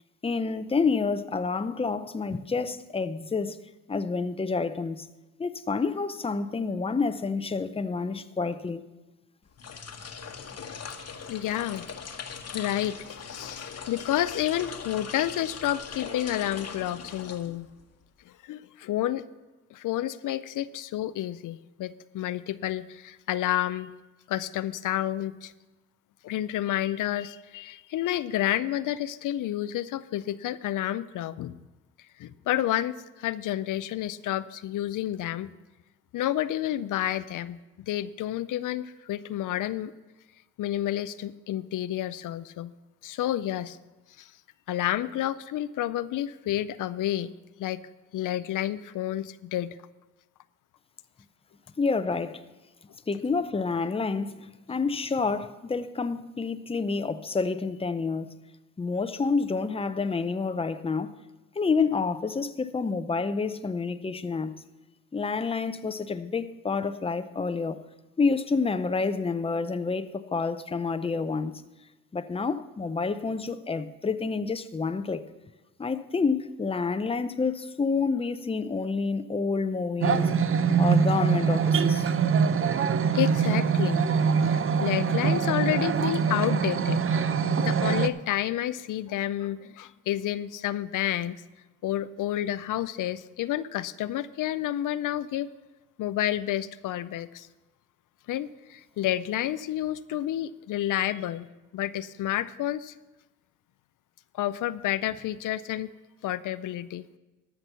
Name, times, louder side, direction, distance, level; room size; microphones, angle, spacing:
voice 1, 0.2-3.6 3.9-5.1 5.4-8.8 51.8-52.4 53.1-58.3 58.8-61.2 61.6-64.5 65.1-67.8 68.2-71.6 72.1-75.2 75.8-80.3 80.8-82.1, left 4 dB, 20° left, 0.6 m, -28 dB
sound 1, 9.5-17.9, left 6 dB, 50° left, 1.1 m, -40 dB
voice 2, 11.3-11.8 12.5-17.7 18.3-19.2 19.7-23.9 24.3-25.5 26.2-31.6 32.2-35.5 36.1-37.6 37.9-39.9 40.6-42.7 43.0-43.8 44.2-44.3 44.7-47.3 47.6-47.8 48.1-49.8 83.1-87.0 87.6-91.4 91.8-95.5 96.0-97.5 98.3-101.5 101.7-102.9 104.3-105.9 106.2-107.1, left 13 dB, 75° left, 0.5 m, -30 dB
sound 2, 80.0-88.1, right 6 dB, 45° right, 0.6 m, -24 dB
13.5 x 6.0 x 6.8 m
cardioid pair, 75°, 31 cm